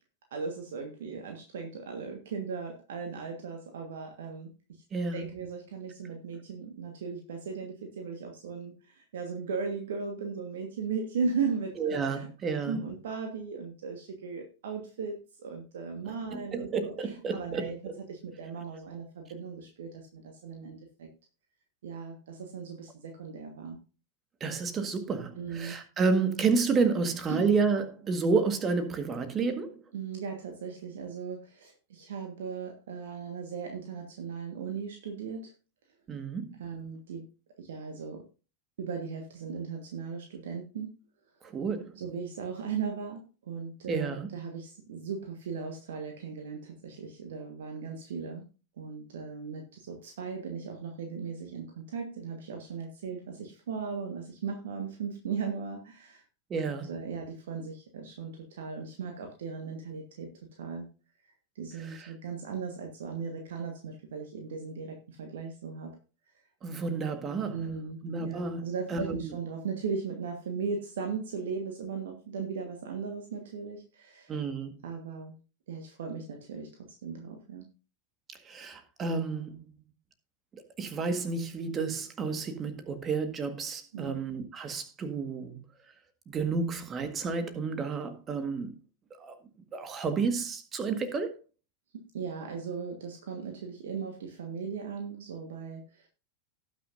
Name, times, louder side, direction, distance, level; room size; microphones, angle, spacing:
voice 1, 0.3-4.5 5.1-12.3 12.7-16.9 17.3-17.8 18.1-21.1 21.8-23.8 25.4-25.8 27.3-27.5 29.9-35.5 36.6-37.3 37.6-38.3 38.8-40.9 42.0-48.5 48.8-56.2 56.7-60.3 60.6-60.9 61.5-65.9 67.5-74.3 74.8-75.3 75.7-77.7 83.9-84.2 92.1-96.1, right 5 dB, 60° right, 1.5 m, -37 dB
voice 2, 4.9-5.2 11.8-12.8 16.3-17.7 24.4-29.8 36.1-36.6 41.4-41.9 43.9-44.3 56.5-56.9 61.8-62.1 66.6-67.6 68.0-68.6 68.9-69.3 74.3-74.8 78.4-79.7 80.5-85.6 86.3-88.8 89.2-89.4 89.7-91.3, right 4 dB, 25° right, 1.7 m, -30 dB
18.0 x 6.2 x 2.6 m
figure-of-eight pair, 90°, 0 cm